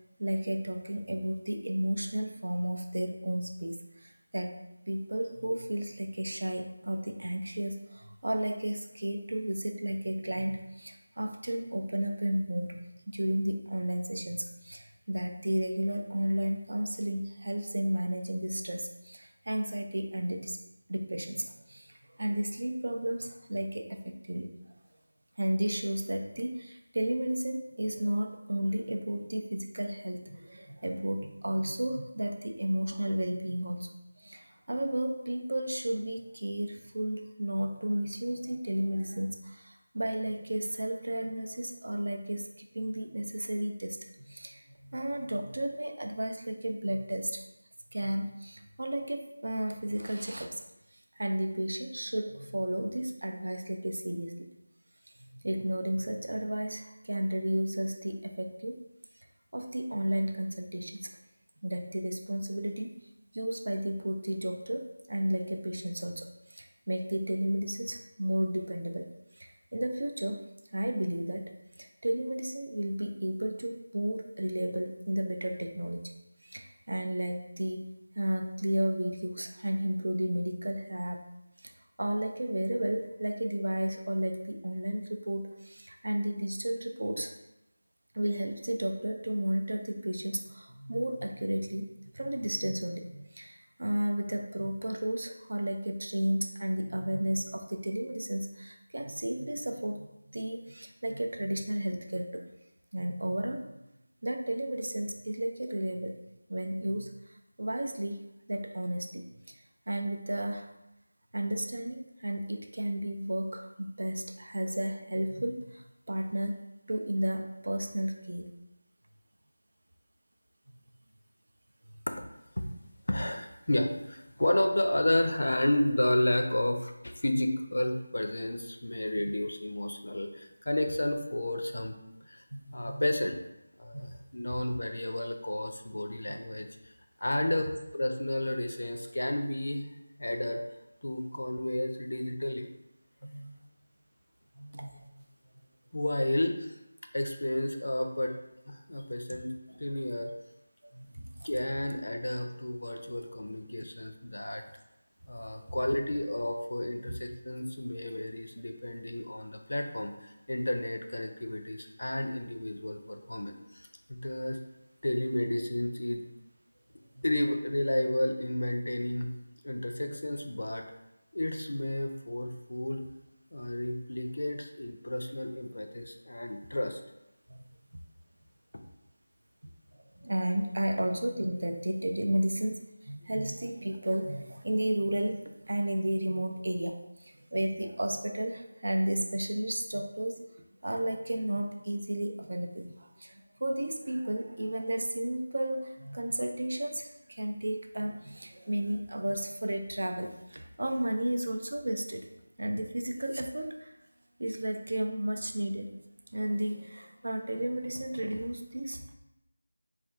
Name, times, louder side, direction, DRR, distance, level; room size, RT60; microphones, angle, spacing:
voice 1, 0.2-4.5 4.9-20.6 20.9-21.9 22.2-24.5 25.4-33.9 34.2-47.4 47.9-50.6 51.2-54.5 55.3-58.8 59.5-61.1 61.6-62.9 63.3-69.1 69.4-70.4 70.7-71.5 71.8-76.1 76.4-81.2 81.6-81.7 82.0-87.3 88.1-91.9 92.1-100.1 100.3-102.5 102.9-103.7 104.2-106.2 106.5-107.1 107.6-108.2 108.5-109.6 109.9-110.7 111.3-116.6 116.9-118.5 132.5-133.0 133.9-134.2 136.3-136.4 137.3-137.7 143.3-143.6 144.6-145.2 150.9-151.5 153.0-153.1 155.7-155.8 167.2-167.3 170.0-170.1 177.5-177.6 180.1-182.8 183.1-190.4 190.8-202.3 202.6-203.9 204.4-205.9 206.3-209.1, right 1 dB, 65° right, 5 dB, 0.5 m, -33 dB
voice 2, 123.1-132.0 132.3-132.4 132.7-133.4 133.8-136.7 137.2-139.9 140.2-140.6 141.0-142.7 145.9-146.8 147.1-148.3 148.7-150.3 151.4-154.6 155.3-164.6 165.0-166.2 167.2-169.3 169.6-170.9 171.3-173.1 173.5-177.0, left 1 dB, 75° left, 6 dB, 0.5 m, -31 dB
4.3 x 2.3 x 3.4 m, 0.89 s
figure-of-eight pair, 175°, 0 cm